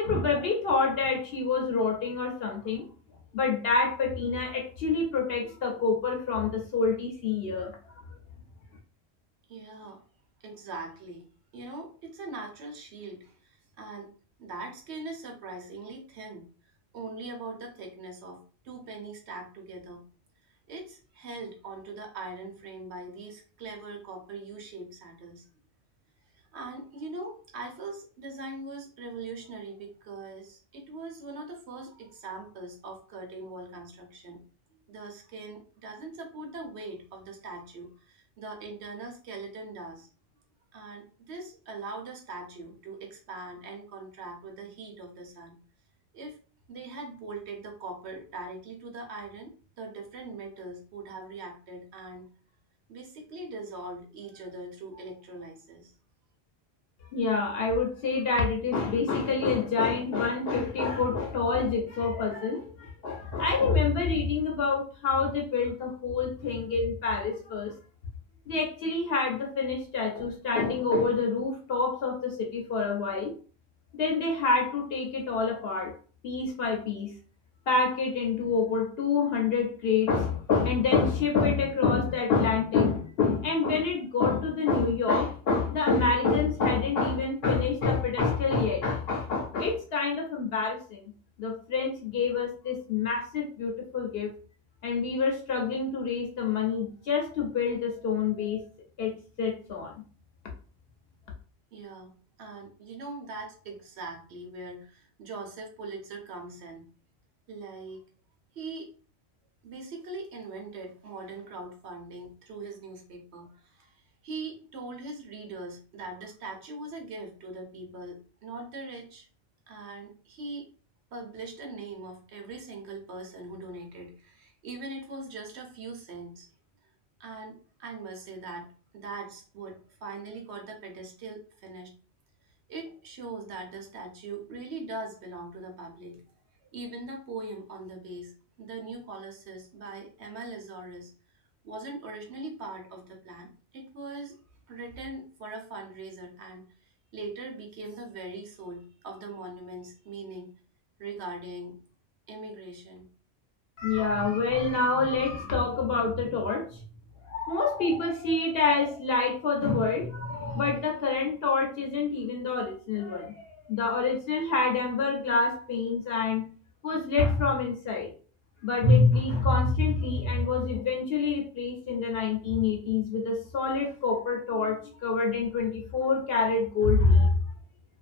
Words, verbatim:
Probably thought that she was rotting or something, but that patina actually protects the copper from the salty sea air. Yeah, exactly. You know, it's a natural shield, and that skin is surprisingly thin, only about the thickness of two pennies stacked together. It's held onto the iron frame by these clever copper U shaped saddles. And you know, Eiffel's design was revolutionary because it was one of the first examples of curtain wall construction. The skin doesn't support the weight of the statue, the internal skeleton does. And this allowed the statue to expand and contract with the heat of the sun. If they had bolted the copper directly to the iron, the different metals would have reacted and basically dissolved each other through electrolysis. Yeah, I would say that it is basically a giant one hundred fifty foot tall jigsaw puzzle. I remember reading about how they built the whole thing in Paris first. They actually had the finished statue standing over the rooftops of the city for a while. Then they had to take it all apart, piece by piece, pack it into over two hundred crates, and then ship it across the Atlantic. And when it got to the New York, the Americans hadn't even finished the pedestal yet. It's kind of embarrassing. The French gave us this massive, beautiful gift, and we were struggling to raise the money just to build the stone base it sits on. Yeah, and you know, that's exactly where Joseph Pulitzer comes in. Like, he basically invented modern crowdfunding through his newspaper. He told his readers that the statue was a gift to the people, not the rich, and he published the name of every single person who donated, even it was just a few cents. And I must say that that's what finally got the pedestal finished. It shows that the statue really does belong to the public. Even the poem on the base, The New Colossus by Emma Lazarus, wasn't originally part of the plan. It was written for a fundraiser and later became the very soul of the monument's meaning regarding immigration. Yeah, well, now let's talk about the torch. Most people see it as light for the world, but the current torch isn't even the original one. The original had amber glass panes and was lit from inside, but it leaked constantly and was eventually replaced in the nineteen eighties with a solid copper torch covered in twenty-four karat gold leaf.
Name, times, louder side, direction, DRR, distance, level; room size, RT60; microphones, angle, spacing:
voice 1, 0.0-2.8 3.3-7.7 57.1-67.8 68.5-73.3 73.9-75.9 76.2-77.1 77.7-91.0 91.4-94.3 94.8-98.6 99.0-99.9 153.8-156.8 157.2-166.4 166.8-168.1 168.6-177.4, left 4 dB, 70° left, 0 dB, 0.8 m, -27 dB
voice 2, 9.5-10.0 10.4-11.3 11.5-14.1 14.4-16.5 16.9-18.4 18.6-20.0 20.7-25.4 26.3-34.4 34.9-40.1 40.7-45.6 46.1-46.4 46.7-52.3 52.9-55.9 101.7-102.1 102.4-106.9 107.5-108.0 108.5-108.9 109.6-119.3 119.7-120.7 121.1-126.5 127.2-131.9 132.7-136.2 136.6-138.3 138.6-141.1 141.6-144.4 144.7-150.5 151.0-151.8 152.3-153.0, right 3 dB, 80° right, 2 dB, 1.0 m, -41 dB
2.5 x 2.2 x 2.4 m, 0.39 s
omnidirectional pair, 1.1 m